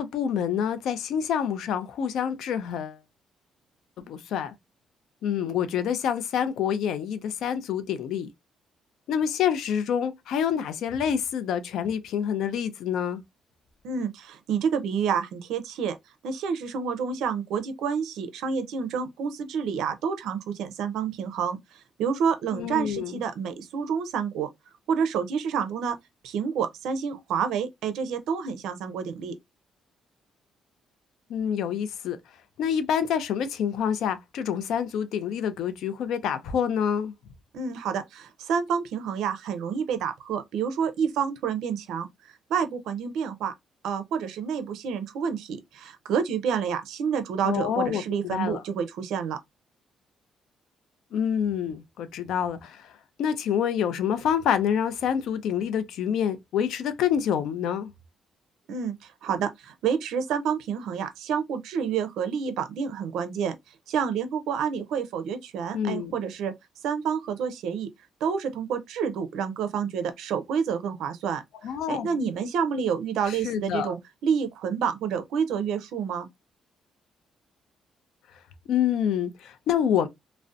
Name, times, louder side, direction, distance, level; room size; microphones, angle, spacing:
voice 1, 0.0-3.0 4.0-4.5 5.2-8.3 9.1-13.2 22.5-23.2 31.3-32.2 32.6-37.1 47.4-48.6 51.1-52.8 53.2-57.9 65.7-66.1 71.6-72.2 73.4-73.9 78.7-80.1, left 8 dB, 80° left, 0.4 m, -27 dB
voice 2, 13.8-16.0 16.2-24.5 24.9-26.0 26.2-29.3 37.5-42.1 42.5-43.5 43.8-49.4 58.7-63.5 63.9-66.5 66.8-67.9 68.2-76.3, right 7 dB, 90° right, 0.5 m, -29 dB
2.5 x 2.0 x 2.4 m
cardioid pair, 135°, 0 cm